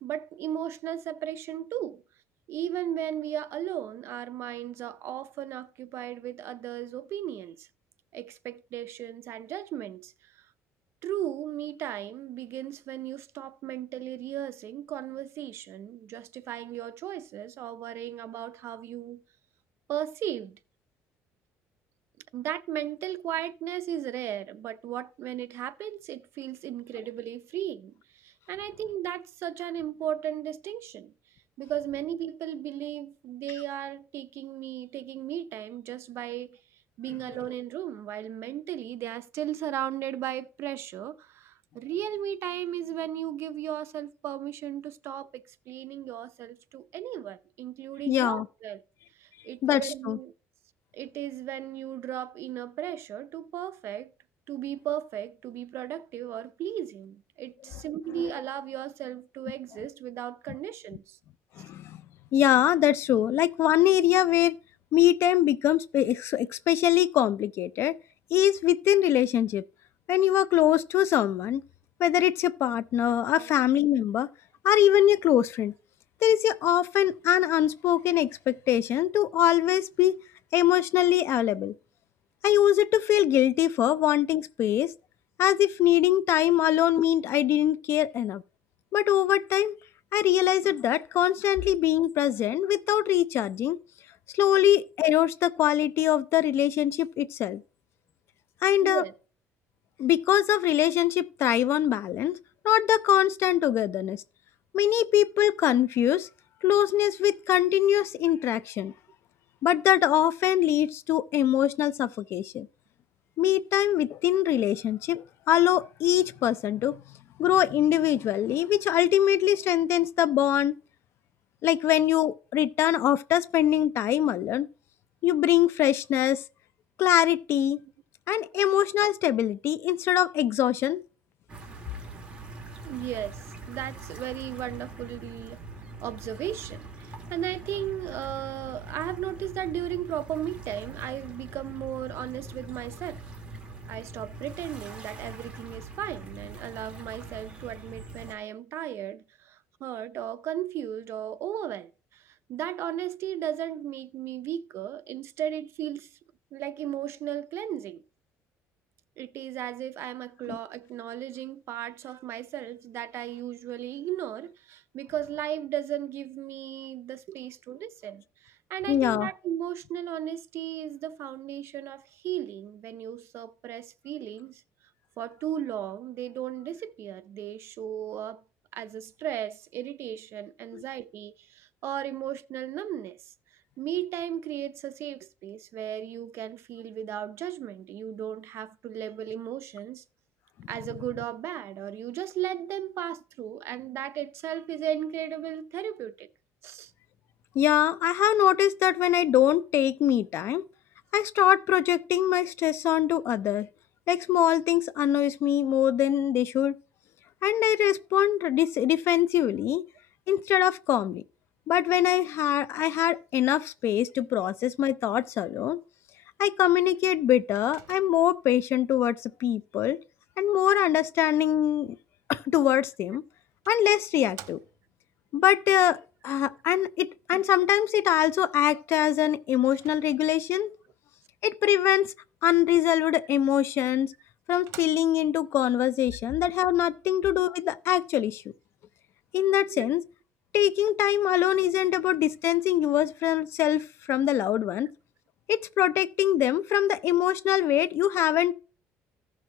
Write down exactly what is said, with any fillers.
but emotional separation too. Even when we are alone, our minds are often occupied with others' opinions, expectations, and judgments. True me time begins when you stop mentally rehearsing conversation, justifying your choices, or worrying about how you perceived. That mental quietness is rare, but what when it happens, it feels incredibly freeing. And I think that's such an important distinction because many people believe they are taking me taking me time just by being alone in room while mentally they are still surrounded by pressure. Real me time is when you give yourself permission to stop explaining yourself to anyone, including Yeah, yourself. It that's true. when it is when you drop inner pressure to perfect, to be perfect, to be productive or pleasing. It simply allow yourself to exist without conditions. Yeah, that's true. Like one area where me time becomes pe- ex- especially complicated is within relationship. When you are close to someone, whether it's a partner, a family member, or even a close friend, there is a often an unspoken expectation to always be emotionally available. I used to feel guilty for wanting space, as if needing time alone meant I didn't care enough. But over time, I realized that constantly being present without recharging slowly erodes the quality of the relationship itself. And uh, Yes. because of relationship thrive on balance, not the constant togetherness. Many people confuse closeness with continuous interaction, but that often leads to emotional suffocation. Me time within relationship allow each person to grow individually, which ultimately strengthens the bond. Like when you return after spending time alone, you bring freshness, clarity, and emotional stability instead of exhaustion. Yes, that's very wonderful observation. And I think uh, I have noticed that during proper me time, I've become more honest with myself. I stop pretending that everything is fine and allow myself to admit when I am tired, hurt, or confused or overwhelmed. That honesty doesn't make me weaker, instead, it feels like emotional cleansing. It is as if I am acknow- acknowledging parts of myself that I usually ignore because life doesn't give me the space to listen. And I think Yeah. that emotional honesty is the foundation of healing. When you suppress feelings for too long, they don't disappear, they show up as a stress, irritation, anxiety, or emotional numbness. Me time creates a safe space where you can feel without judgment. You don't have to label emotions as a good or bad, or you just let them pass through, and that itself is incredible therapeutic. Yeah, I have noticed that when I don't take me time, I start projecting my stress onto others. Like small things annoys me more than they should, and I respond dis- defensively instead of calmly. But when I had I had enough space to process my thoughts alone, I communicate better. I'm more patient towards the people and more understanding towards them and less reactive. But uh, uh, and it and sometimes it also acts as an emotional regulation. It prevents unresolved emotions from spilling into conversation that have nothing to do with the actual issue. In that sense, taking time alone isn't about distancing yourself from the loved ones. It's protecting them from the emotional weight you haven't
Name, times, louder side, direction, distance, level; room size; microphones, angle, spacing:
voice 1, 0.0-2.0 2.5-7.7 8.1-10.4 11.0-19.2 19.9-20.6 22.3-31.1 31.6-36.6 37.0-48.8 49.2-50.3 50.9-54.1 54.5-61.2 73.3-73.5 98.8-99.1 121.7-121.8 128.5-128.6 132.8-135.6 136.0-143.2 143.9-156.2 156.5-158.0 159.2-174.6 175.2-178.4 178.7-183.3 183.8-190.0 190.7-196.3 196.6-196.9 239.7-239.9, right 11 dB, 55° right, 0.6 m, -35 dB
voice 2, 48.1-48.5 49.6-49.8 50.1-50.2 61.6-62.0 62.3-64.5 64.9-67.9 68.3-69.6 70.1-71.6 72.0-74.3 74.6-75.7 76.2-80.2 80.5-81.7 82.4-84.9 85.4-88.4 88.9-89.7 90.1-93.8 94.3-97.6 98.6-99.0 100.0-102.4 102.6-104.2 104.7-106.3 106.6-108.9 109.6-112.7 113.4-117.0 117.4-120.7 121.6-124.7 125.2-126.4 127.0-127.8 128.3-131.0 168.9-169.3 180.7-180.8 197.6-200.6 201.1-203.7 204.1-206.7 207.4-209.8 210.3-211.2 211.7-215.8 216.4-220.0 220.4-222.0 222.3-223.2 223.7-224.6 225.3-226.0 226.2-230.7 231.4-232.1 232.4-234.1 234.5-238.4 239.3-240.0 240.5-244.9 245.5-248.5, left 12 dB, 55° left, 0.5 m, -23 dB
Weston Shore Calm Early Morning, 131.5-148.3, right 2 dB, 20° right, 1.9 m, -43 dB
Microwave oven, 217.6-218.5 222.8-222.9 223.7-225.0 229.6-230.5 233.7-233.8 234.2-234.3 234.5-235.4, right 11 dB, 80° right, 1.1 m, -48 dB
15.0 x 6.1 x 2.8 m
cardioid pair, 145°, 5 cm